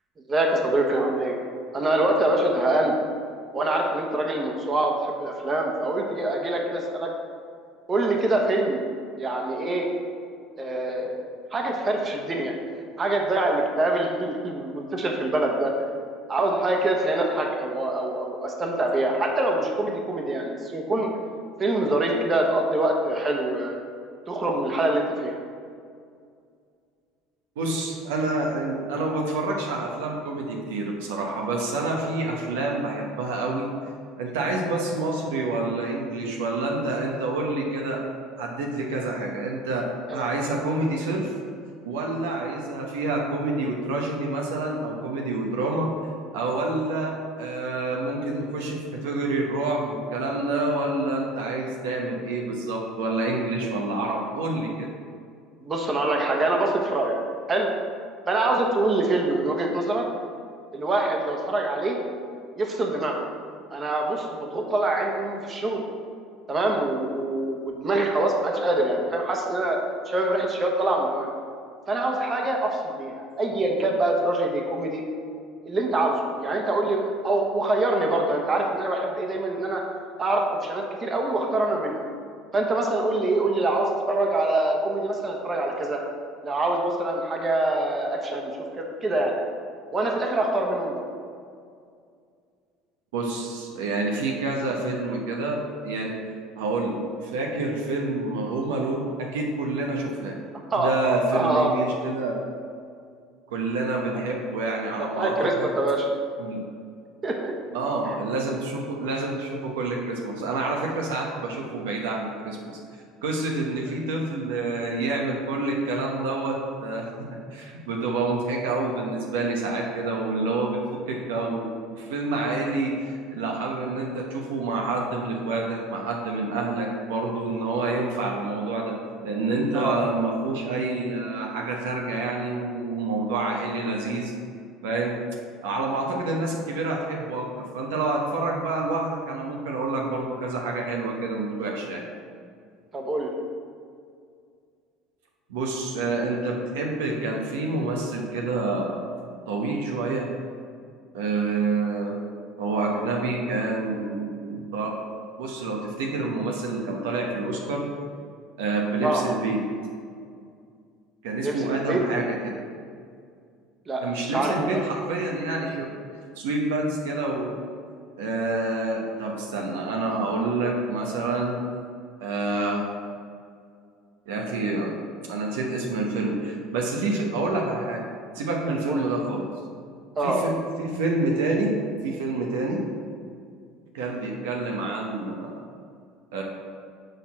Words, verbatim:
ازيك يا صديقي عامل ايه؟ انا دلوقتي يا باشا زهقان، وانا عارف ان انت راجل موسوعه وبتحب الافلام، فقلت اجي لك كده اسالك. قول لي كده فيلم، يعني ايه؟ آه حاجه تفرفش الدنيا، حاجه تضيع الاكتئاب المنتشر في البلد ده. عاوز حاجه كده تخليني اضحك او او او استمتع بيها، حتى لو مش كوميدي كوميدي يعني، بس يكون فيلم ظريف كده تقضي وقت حلو، آه، تخرج من الحاله اللي انت فيها. بص، انا انا ما بتفرجش على افلام كوميدي كتير بصراحة، بس انا في افلام بحبها قوي. انت عايز بس مصري ولا انجليش؟ ولا انت انت قول لي كده. حدد لي كذا حاجة. انت عايزها كوميدي صرف، ولا عايزها فيها كوميدي وتراجيدي مثلا، او كوميدي ودراما، او ولا آه ممكن تخش في كاتيجوري الرعب والكلام ده؟ ولا انت عايز تعمل ايه بالظبط؟ ولا انجليش ولا عربي؟ قول لي كده. بص انا اقول لك حاجه، انا بثق في رايك. حلو. فانا عاوزك تقول لي فيلم من وجهه نظرك الواحد لو اتفرج عليه يفصل دماغه. انا بص مضغوط طالع عين امي في الشغل، تمام، و... و... ودماغي خلاص ما عادش قادر، يعني فاهم، حاسس ان انا شامم ريحه شياط طالعه من دماغي. فانا عاوز حاجه افصل بيها، ايا كان بقى، تراجيدي كوميدي، اللي انت عاوزه يعني. انت قول لي او وخيرني برضه، انت عارف ان انا بحب ايه دايما، ان انا اعرف اوبشنات كتير قوي واختار انا منها. فانت مثلا قول لي ايه، قول لي لو عاوز تتفرج على كوميدي مثلا اتفرج على كذا، لو عاوز مثلا حاجه اكشن شوف كذا كده يعني، وانا في الاخر اختار منهم برضه. بص، يعني في كذا فيلم كده يعني. هقول لك، فاكر فيلم هوم الون؟ اكيد كلنا شفناه. اه ده فيلم اه اه. انجليش كده، كلنا بنحبه يعني ده بتاع الكريسماس يا اعتقد. باشا. اه، لازم تشوفه، لازم تشوفه كل كريسماس. انا على فكره ساعات بشوفه بعيد عن الكريسماس. قصه ان في طفل آه، يعمل كل الكلام دوت آه، بتبقى مضحكه قوي بالنسبه لي ساعات كده، واللي هو بتفك الجو. فيلم عائلي، لو حابب ان انت تشوفه مع حد من اخواتك، مع حد من اهلك برضو، ان هو ينفع للموضوع ده. لان انت اه ما فيهوش اي آه، حاجه خارجه يعني، وموضوع عائلي لذيذ. فاهم؟ على ما اعتقد الناس الكبيره هتحبه اكتر. فانت لو هتتفرج بقى لوحدك، انا ممكن اقول لك برضو كذا حاجه حلوه كده، مش وحشه يعني. طب قول لي. بص، آه، انت بتحب، كان في ممثل كده طويل شويه، آه، هو اجنبي كان. ط- بص، لو تفتكر الممثل اللي كان طالع في الاوسكار آه، بلبس اه البيت، كان لبس اسمه ادم البيت. حاجه كده. لا مش مش لبس عارفه البيت ده. حرفيا يعني، شو سويت بانز كده و... آه... طب استنى، انا هقول لك مثلا. آه يا أخي، أنا نسيت اسم الفيلم. بس في, في أقول لك على حاجة، سيبك من قول الفيلم لي. ده خالص. في اه في, في فيلم تاني في فيلم تاني كان بيتكلم عن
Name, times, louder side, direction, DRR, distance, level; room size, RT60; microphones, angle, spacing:
voice 1, 0.3-1.4 1.7-2.9 3.5-7.1 7.9-8.8 9.2-9.9 10.6-11.1 11.5-12.5 13.0-15.7 16.3-21.1 21.6-23.8 24.3-25.3 40.1-40.3 55.6-57.2 57.5-57.7 58.3-60.1 60.7-62.0 62.6-63.2 63.7-65.8 66.5-69.8 70.1-71.3 71.9-75.0 75.6-79.8 80.2-82.0 82.5-86.0 86.4-89.3 89.9-91.0 100.7-100.9 101.3-101.7 105.2-106.1 107.2-107.5 129.7-130.0 142.9-143.3 159.0-159.2 161.4-162.0 163.9-164.8 178.9-179.1 180.2-180.4, right 2 dB, 30° right, 1 dB, 1.1 m, -25 dB
voice 2, 27.6-33.7 34.2-38.0 38.4-41.3 41.8-45.9 46.3-54.9 93.1-100.4 100.7-102.4 103.5-105.7 106.4-106.6 107.7-112.6 113.2-120.8 121.1-128.9 129.2-134.3 134.8-135.2 135.6-137.5 137.7-142.0 145.5-149.0 149.5-150.3 151.1-152.2 152.6-154.9 155.4-157.8 158.6-159.6 161.2-162.6 164.0-166.0 166.4-167.6 168.2-171.6 172.2-172.9 174.3-174.9 175.3-178.1 178.3-179.5 180.2-180.5 180.8-181.8 182.0-182.8 183.9-185.5 186.3-186.4, right 2 dB, 90° right, 0 dB, 0.9 m, -28 dB
6.5 x 4.2 x 4.7 m, 2.2 s
supercardioid pair, 90°, 0 cm